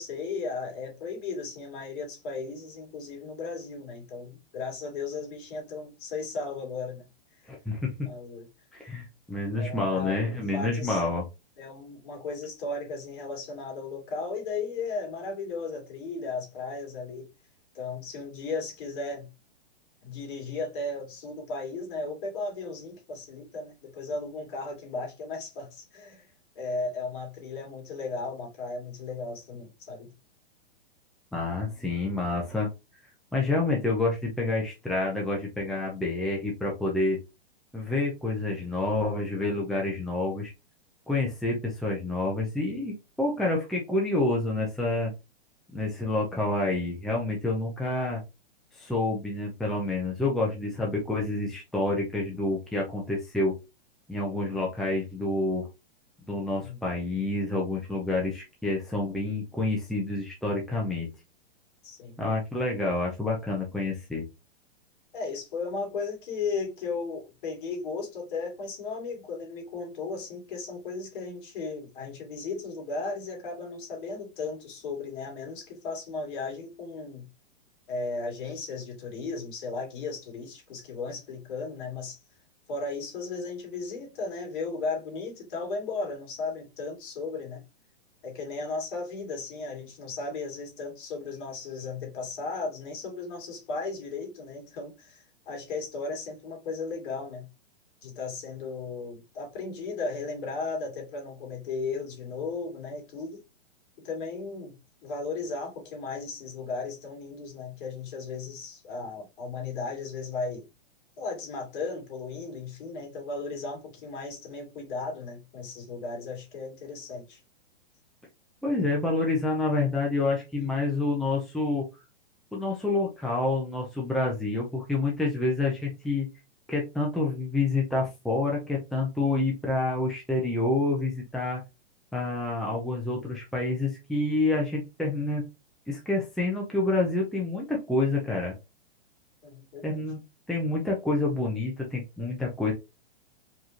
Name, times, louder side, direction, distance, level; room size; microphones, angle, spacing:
voice 1, 0.0-7.0 8.0-8.5 9.5-11.0 11.6-17.3 17.7-19.3 20.0-26.3 26.6-30.1 56.6-56.8 61.8-62.2 65.1-77.2 77.9-82.2 82.7-87.6 88.2-97.5 98.0-103.4 104.0-104.7 105.0-110.7 111.2-117.4 139.4-140.0, left 4 dB, 50° left, 2.4 m, -35 dB
voice 2, 7.5-7.9 8.7-11.2 31.3-32.7 33.3-37.2 37.7-40.5 41.1-45.1 45.7-48.2 48.7-53.5 54.1-55.7 56.3-61.1 62.2-64.2 118.6-121.9 122.5-126.3 126.7-131.6 132.1-135.4 135.9-138.5 139.8-140.2 140.5-142.7, left 2 dB, ahead, 0.5 m, -28 dB
4.7 x 3.0 x 2.8 m
hypercardioid pair, 140°, 32 cm